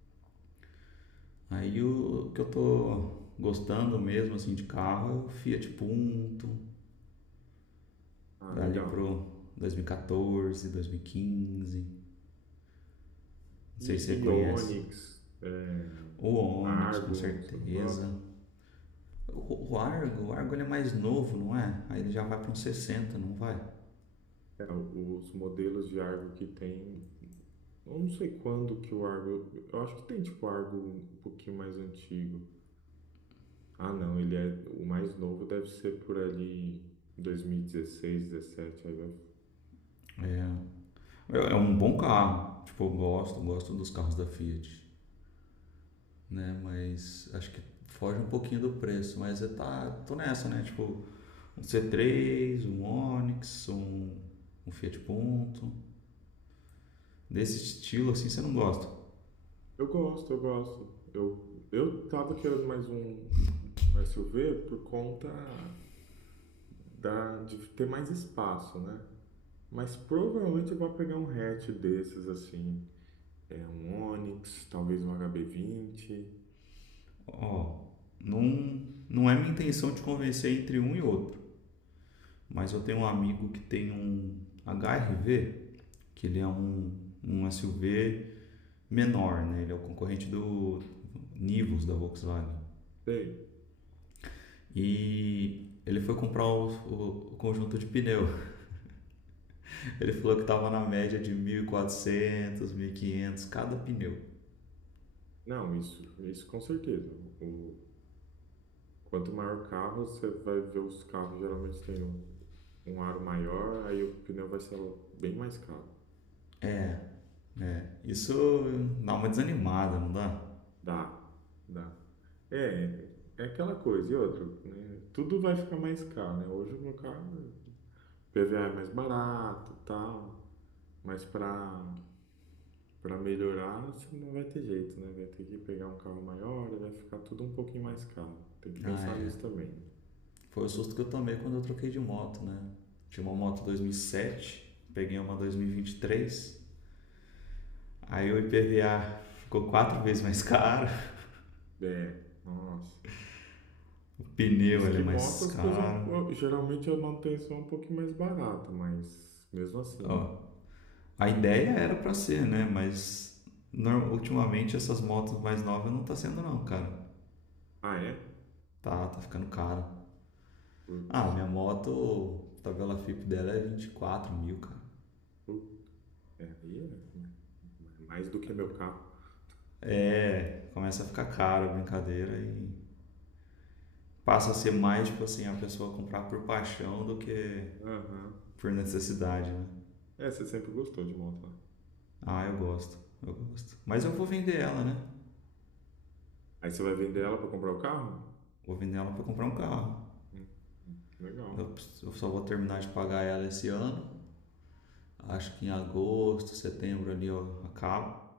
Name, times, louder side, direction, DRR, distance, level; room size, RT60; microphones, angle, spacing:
voice 1, 1.5-3.1 3.4-6.6 8.5-9.2 9.6-11.9 13.8-14.6 16.2-18.1 19.3-23.6 40.2-40.6 41.3-42.4 42.8-44.8 46.3-47.6 47.9-51.0 51.2-54.2 54.7-55.7 57.3-58.8 63.3-63.5 63.8-63.9 77.3-77.7 78.2-78.8 79.1-81.2 82.5-85.5 86.2-88.1 88.9-90.9 91.1-92.6 94.2-95.6 95.9-98.7 99.6-104.2 116.6-117.0 117.6-120.4 138.8-139.3 140.6-142.7 143.1-144.6 145.0-146.5 148.1-151.3 153.0-153.6 154.4-156.0 160.0-160.3 161.2-163.3 163.7-166.9 168.8-169.8 171.1-172.4 172.6-174.8 179.8-180.5 180.8-182.7 184.3-187.7 188.6-189.7 192.2-192.9 193.2-195.0 198.7-200.0 201.5-204.1 205.2-208.1, left 5 dB, 40° left, 5 dB, 0.5 m, -32 dB
voice 2, 8.4-9.0 13.8-16.2 16.6-18.0 24.6-27.3 27.9-32.4 33.8-36.9 37.2-39.1 59.8-60.9 61.1-63.3 63.6-65.8 67.0-69.1 69.7-72.8 73.5-76.3 93.1-93.3 105.5-107.8 109.1-112.2 112.9-115.8 120.8-121.1 121.7-121.9 122.5-123.1 123.4-127.8 128.3-129.6 129.9-130.3 131.0-132.0 133.0-139.8 151.8-152.2 152.4-152.9 154.7-159.3 159.5-160.2 167.8-168.2 170.9-171.1 175.5-175.6 176.4-177.3 177.8-178.9 187.8-188.3 190.2-191.5 196.6-198.2 200.3-200.5 200.9-201.6, right 6 dB, 40° right, 8 dB, 0.5 m, -36 dB
5.8 x 2.2 x 3.8 m, 0.86 s
cardioid pair, 90°, 30 cm